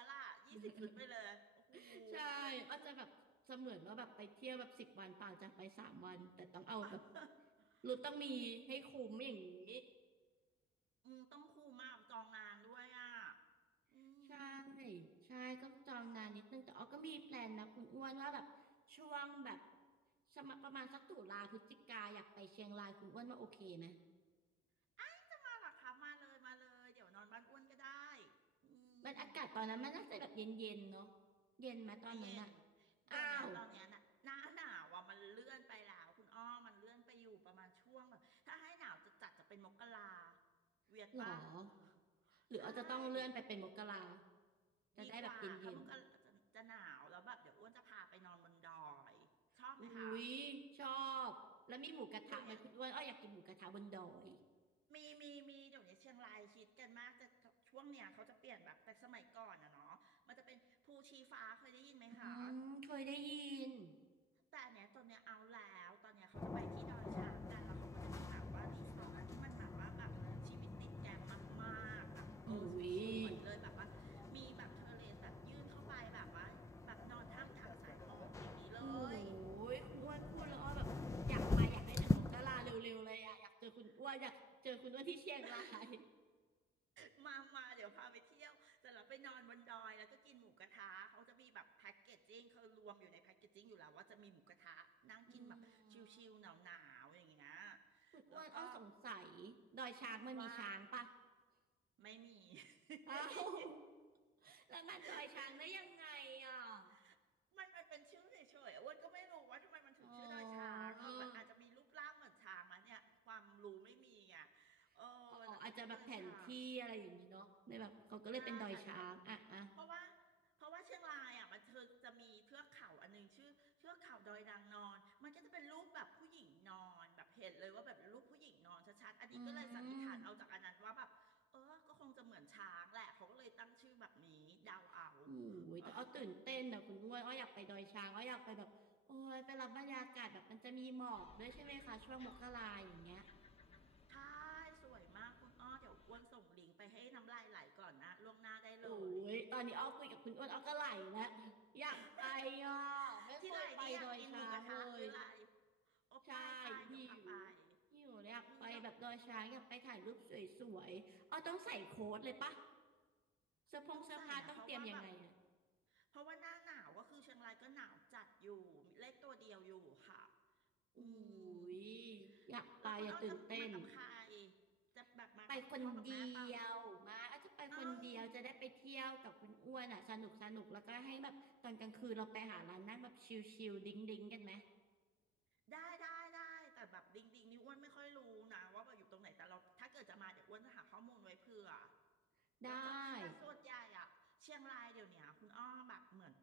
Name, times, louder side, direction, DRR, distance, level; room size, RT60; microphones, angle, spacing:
voice 1, 0.0-1.4 1.7-2.9 6.8-7.3 7.6-7.9 11.0-13.4 13.9-14.8 25.0-28.3 28.6-29.3 32.0-40.4 40.9-43.3 44.9-49.3 49.6-50.3 52.3-52.6 54.9-62.6 64.5-76.6 76.8-79.4 85.4-85.9 87.0-98.8 100.3-100.8 102.0-103.7 105.0-105.6 106.9-107.2 107.5-116.6 118.4-119.2 119.8-120.3 120.6-136.1 144.1-149.2 151.9-152.3 152.9-155.5 155.9-157.8 158.5-158.8 163.9-165.0 165.9-170.3 171.0-171.8 172.2-172.5 172.8-174.6 174.9-175.5 175.8-176.6 177.7-178.3 185.7-191.9 192.7-196.4, right 8 dB, 75° right, 7 dB, 1.1 m, -57 dB
voice 2, 0.5-0.9 1.7-3.1 3.5-7.0 7.8-9.8 14.3-18.4 18.9-19.6 20.3-21.6 21.9-24.0 29.0-31.1 31.6-32.5 33.1-33.6 41.1-41.7 42.5-44.2 45.0-45.9 49.8-51.3 51.7-54.4 62.1-64.0 72.5-73.4 78.8-80.8 81.3-84.3 84.6-86.0 95.3-96.2 98.1-101.1 103.1-103.8 104.4-106.9 110.0-111.4 115.4-119.7 129.3-130.3 135.3-138.7 139.1-143.2 148.8-155.1 156.3-157.5 157.9-162.6 163.7-165.3 170.9-173.9 175.5-184.6 192.6-193.3, right 5 dB, 50° right, 6 dB, 1.3 m, -49 dB
sound 1, 66.3-82.7, left 2 dB, 15° left, 0.6 m, -45 dB
sound 2, 141.1-146.2, left 4 dB, 30° left, 1.0 m, -65 dB
18.0 x 13.5 x 3.8 m, 1.4 s
cardioid pair, 90°, 20 cm